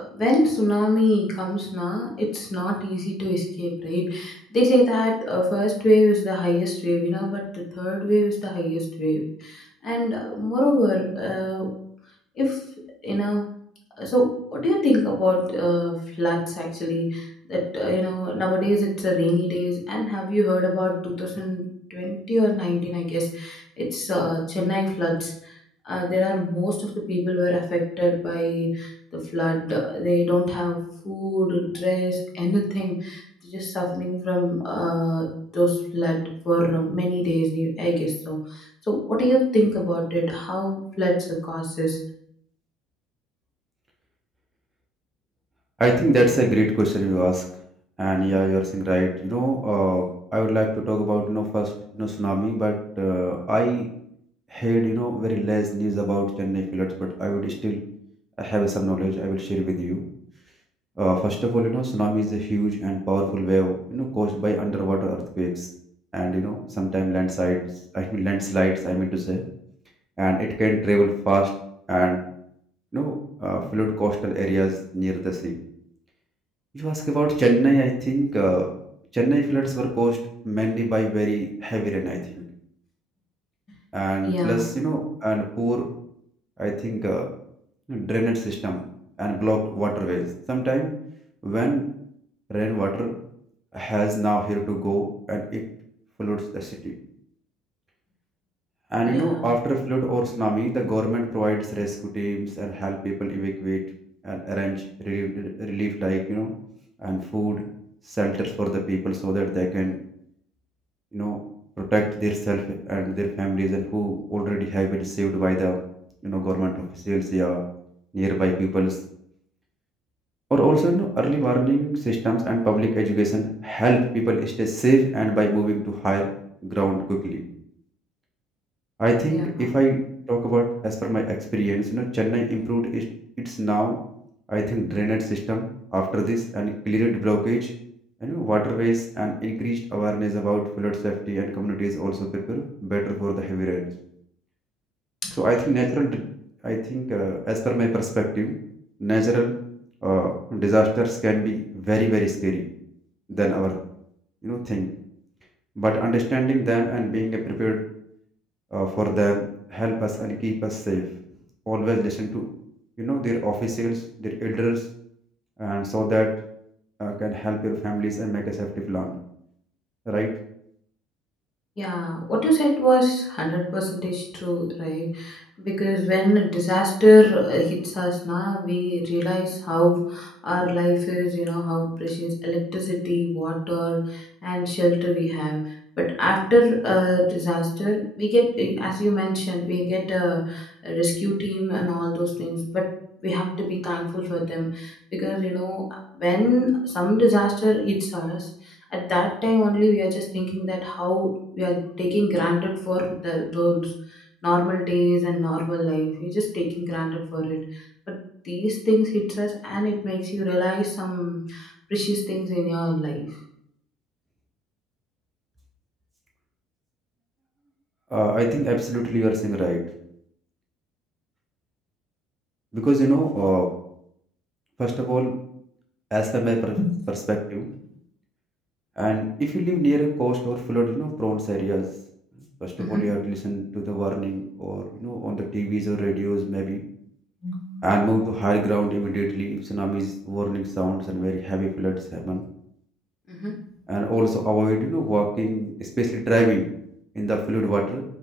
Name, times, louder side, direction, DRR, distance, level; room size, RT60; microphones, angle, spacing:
voice 1, 0.0-11.8 12.3-12.6 13.0-13.5 14.0-21.6 21.9-25.5 25.8-35.3 35.5-42.0 48.3-48.4 84.2-84.7 99.0-99.5 129.3-129.7 145.2-145.4 171.8-192.9 193.2-208.2 208.4-213.3 226.8-226.9 232.8-233.1 237.4-237.9 243.3-243.6, equal, 35° left, -1 dB, 1.3 m, -24 dB
voice 2, 45.8-47.4 48.0-53.9 54.5-57.8 58.4-60.1 61.0-65.7 66.1-67.6 67.9-69.4 70.2-71.5 71.9-72.2 72.9-75.6 76.7-78.7 79.1-80.2 80.4-82.4 83.9-85.8 86.6-87.3 87.9-88.8 89.2-90.9 91.4-91.8 92.5-93.1 93.7-95.6 96.2-96.9 98.9-103.8 104.2-106.5 107.0-107.6 108.0-110.0 111.1-111.4 111.8-115.8 116.2-117.6 118.1-119.0 120.5-126.3 126.6-127.4 129.0-130.0 130.3-133.0 133.4-134.0 134.5-137.7 138.2-143.9 145.4-146.2 146.6-148.5 149.0-149.5 150.0-152.7 153.3-153.7 154.4-154.9 155.8-157.8 158.7-161.0 161.7-162.5 163.0-164.9 165.6-166.3 167.0-169.2 170.1-170.3 218.1-219.8 222.7-223.7 224.8-225.3 226.1-226.8 227.1-227.7 229.0-231.9 232.6-236.8 237.8-242.4 243.9-246.7 247.1-248.0, right 1 dB, 15° right, 0 dB, 0.7 m, -24 dB
3.2 x 2.8 x 4.5 m, 0.69 s
cardioid pair, 110°, 0 cm